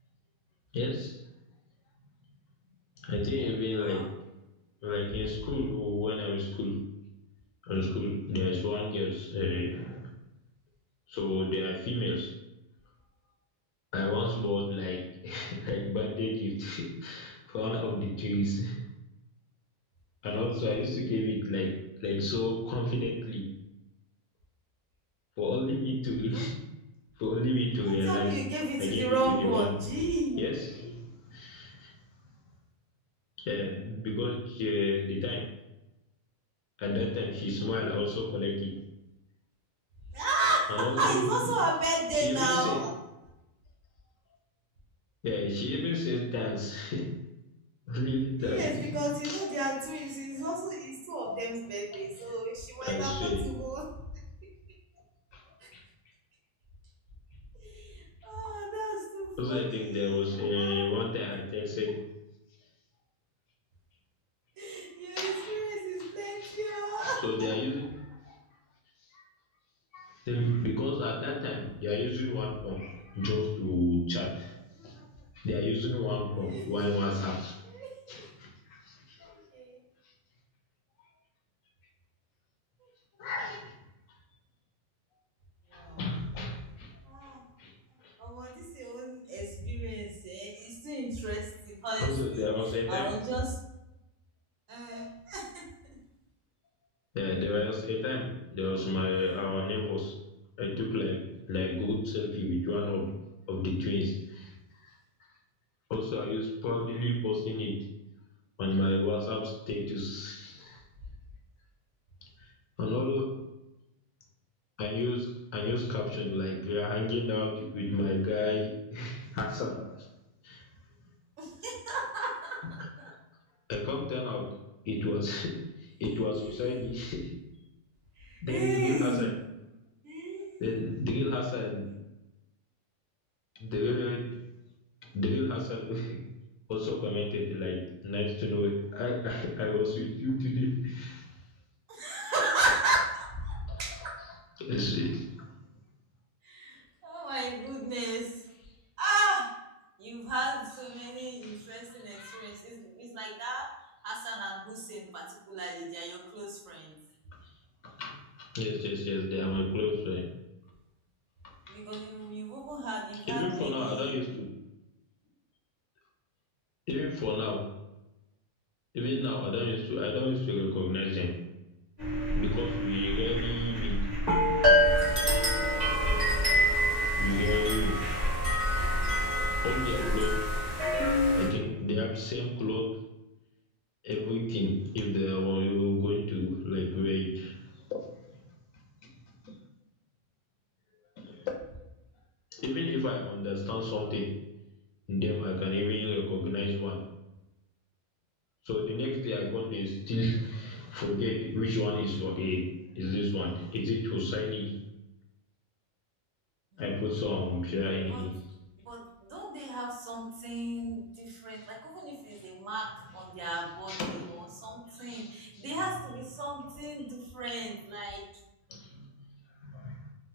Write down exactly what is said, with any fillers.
Yes, I think even like like in school, when I'm in school, in school there's one girls, uh, so they are females. I once bought like like birthday gift for one of the twins, and also I used to give it like like so confidently for only me to for only me to Tell me realize you gave it I to the gave it to wrong the one. wrong. Gee. Yes, uh, because uh, the time at that time she smiled, I also collect it, and It's also also her birthday she even said, now. yeah, she even said thanks. Really Yes, thanks. because you know they are twins. It's also it's two of them's birthday, so she might I have not swear. even. Oh, that's too Also, I think there funny. was a one time I texted. Your experience is plenty. Oh. So they are using because at that time they are using one phone just to chat. They are using one phone, one WhatsApp. Okay. Wow. Ah. Oh, but this your own experience, eh? It's too interesting, Also, honestly. there was a I time. was just uh, Yeah, there was a time. There was my our neighbors. I took like like good selfie with one of of the twins. Also, I used proudly posting it on my WhatsApp status. And also, I use I use caption like we are hanging out with my guy Hassan. I come turn out it was it was Usaini. Then the real hey. Hassan. Then the real Hassan. The real the real Hassan also commented like, nice to know I I, I was with you today. Yes, eh. Oh my goodness. Ah, you've had so many interesting experiences. It's like that Hassan and Hussein, particularly, they are your close friends. Yes, yes, yes, they are my close friend. Because you, you've even had, you've had Even for now, I don't many. used to. Even for now, even now, I don't used to. I don't used to recognize them because we rarely meet. We rarely meet. All their clothes, I think they have same cloth, everything. If they are going to like wear it. Even if I understand something in them, I can even recognize one. So the next day I come, they still forget which one is okay. Is this one? Is it Hussaini? I put some fear in But it. but don't they have something different? Like even if it's a mark on their body or something, there has to be something different. Like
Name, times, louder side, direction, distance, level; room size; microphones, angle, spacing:
voice 1, 0.7-1.2 3.0-4.1 4.8-6.8 7.6-10.1 11.1-12.4 13.9-18.9 20.2-23.5 25.4-26.6 27.2-28.4 28.8-29.9 30.4-31.9 33.4-35.5 36.8-38.8 40.7-41.5 42.1-42.9 45.2-47.2 47.9-49.5 50.4-50.5 51.2-51.3 51.9-52.3 52.8-53.5 55.3-55.4 55.7-55.8 59.4-62.0 65.2-65.6 66.0-68.1 69.1-69.2 69.9-75.1 75.4-77.6 78.1-79.4 83.2-83.7 85.7-87.3 87.6-87.7 88.0-88.1 92.0-93.1 94.9-95.1 97.1-100.2 100.6-103.2 103.5-104.5 104.8-104.9 105.9-107.9 108.6-110.8 112.8-113.5 114.8-120.1 120.4-120.6 122.6-122.7 123.7-124.6 124.9-127.4 128.4-129.4 130.6-131.9 133.6-134.4 135.0-136.3 136.7-141.3 143.7-145.4 150.9-152.6 157.8-160.3 161.4-162.1 163.3-164.5 166.9-167.7 168.9-171.4 172.3-174.1 177.2-178.2 179.6-180.5 181.4-183.0 184.0-188.4 189.4-189.5 191.2-191.5 192.5-194.4 195.1-197.1 198.7-204.8 206.8-208.4 211.6-211.7 212.3-212.4 213.9-215.7 217.5-217.6 218.7-219.3 219.6-220.0, left 2 dB, 80° left, 1.0 m, -32 dB
voice 2, 27.8-30.4 40.1-42.9 48.4-53.8 55.6-55.7 57.6-59.9 60.3-60.8 64.6-67.6 76.3-76.9 77.6-77.9 79.5-79.7 85.7-86.0 87.1-87.4 88.2-92.4 92.9-93.6 94.7-95.6 121.4-122.6 123.0-123.1 126.4-126.8 128.2-129.3 130.0-130.6 131.9-132.0 141.9-144.1 146.4-148.3 149.0-149.5 150.0-153.7 154.0-157.0 161.7-164.2 176.0-177.2 206.7-206.8 208.1-208.2 208.9-212.8 213.1-218.2, right 2 dB, 85° right, 1.2 m, -34 dB
sound 1, 172.0-181.5, equal, 20° right, 1.1 m, -27 dB
3.1 x 2.0 x 2.8 m
omnidirectional pair, 1.4 m